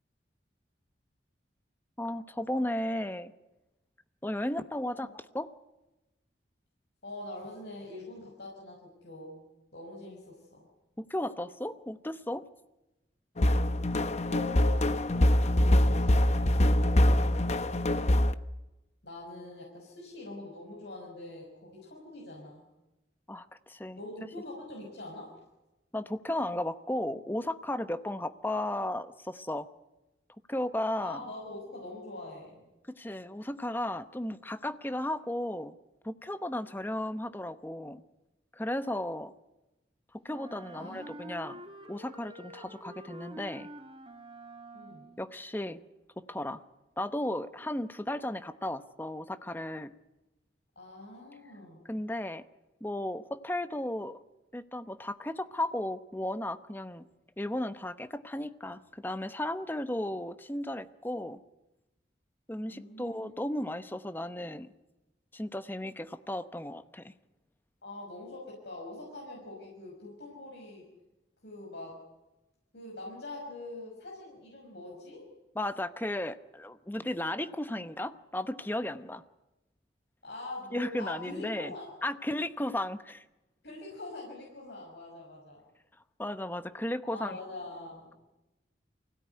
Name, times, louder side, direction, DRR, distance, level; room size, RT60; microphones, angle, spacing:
voice 1, 2.0-3.3 4.2-5.1 5.3-5.5 11.0-12.4 23.3-24.0 25.9-29.7 30.5-31.2 32.9-35.7 36.0-38.0 38.5-39.3 40.2-41.6 41.9-43.7 45.2-45.8 46.2-46.6 47.0-49.9 51.9-52.4 52.8-54.2 54.5-57.1 57.4-61.4 62.5-64.7 65.3-67.1 75.5-79.2 80.7-81.7 82.0-83.2 86.2-87.4, left 1 dB, 10° left, 11 dB, 0.9 m, -35 dB
voice 2, 7.0-9.4 9.7-10.6 13.9-14.9 15.4-18.0 19.0-22.6 23.9-25.3 31.0-32.7 40.7-41.1 41.5-41.6 44.7-45.1 50.8-51.8 62.6-63.3 67.8-70.8 71.4-71.9 72.7-75.2 80.2-81.9 83.6-85.6 87.0-88.1, left 2 dB, 75° left, -1 dB, 5.7 m, -44 dB
sound 1, 13.4-18.3, left 1 dB, 40° left, 0.8 m, -24 dB
Wind instrument woodwind instrument, 40.2-45.3, right 1 dB, 30° right, 1.9 m, -47 dB
24.5 x 17.0 x 9.5 m, 1.0 s
head